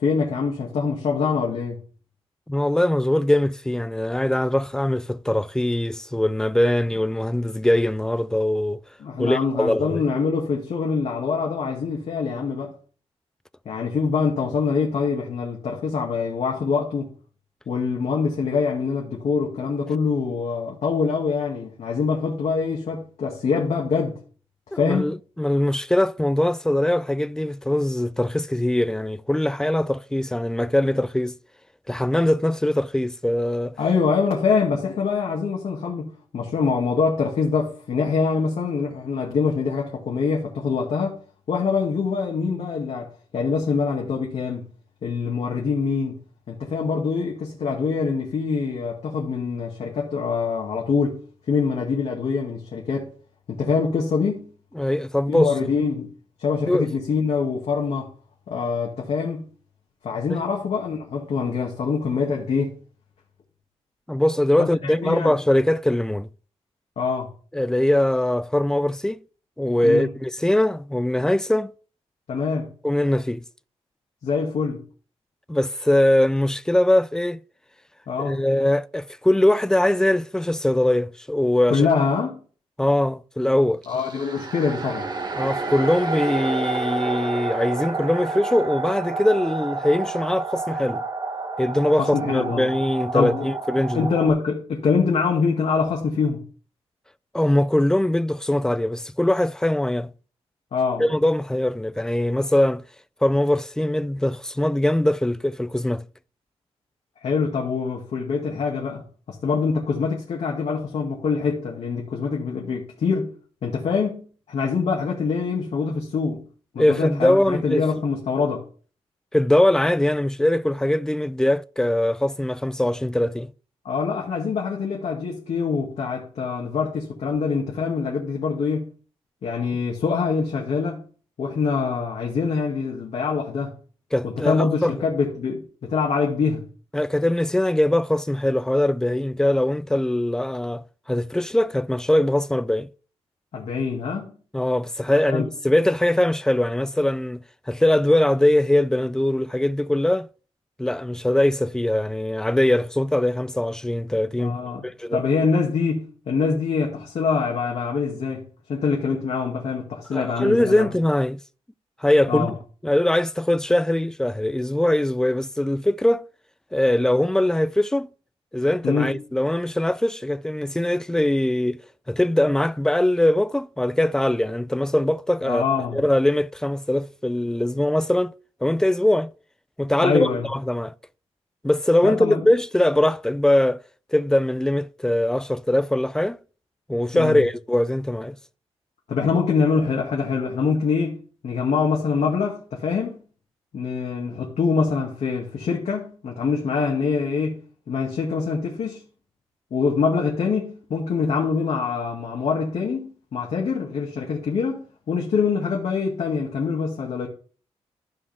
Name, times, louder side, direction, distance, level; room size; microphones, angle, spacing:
voice 1, 0.0-1.8 9.0-12.7 13.7-17.1 17.7-24.2 24.7-25.1 33.8-41.2 41.5-44.7 45.0-46.2 46.5-51.2 51.5-53.1 53.5-54.5 55.3-56.1 56.4-58.1 58.5-59.5 60.0-62.8 64.6-65.3 67.0-67.3 69.8-70.1 72.3-72.7 74.2-74.8 78.1-78.4 81.7-82.4 83.9-85.1 92.0-92.7 93.1-93.5 93.9-96.4 100.7-101.0 107.2-113.3 113.6-116.4 116.7-118.7 123.8-128.9 129.4-131.0 131.4-133.7 134.2-136.6 143.5-144.3 145.3-145.5 154.4-154.8 155.1-160.9 162.3-162.5 168.8-169.1 175.4-176.0 180.0-180.5 182.0-182.4 187.1-187.4 189.1-191.2 191.4-193.2 193.7-197.6 197.9-199.0 199.7-207.3, left 5 dB, 75° left, 2.2 m, -24 dB
voice 2, 2.5-8.8 9.2-10.0 24.7-31.3 31.9-33.7 54.8-55.5 56.7-56.9 60.3-60.4 64.1-66.3 67.5-69.2 69.6-71.7 72.8-73.4 75.5-77.4 78.2-81.9 82.8-83.8 85.4-91.0 91.6-94.1 97.3-100.1 101.0-102.8 103.2-106.0 116.8-118.1 119.3-123.5 134.1-135.0 136.9-142.9 144.5-150.3 150.8-154.6 154.8-155.2 160.1-161.4 162.0-162.5 162.8-166.2 166.7-168.1 168.5-171.8 172.1-175.6 175.9-178.3 178.6-179.3 179.8-180.9 181.6-183.8 184.1-186.4 186.9-188.4, left 1 dB, 5° left, 0.3 m, -21 dB
sound 1, 83.8-94.3, right 3 dB, 40° right, 1.3 m, -29 dB
14.5 x 5.1 x 3.5 m
wide cardioid pair, 125°, 11 cm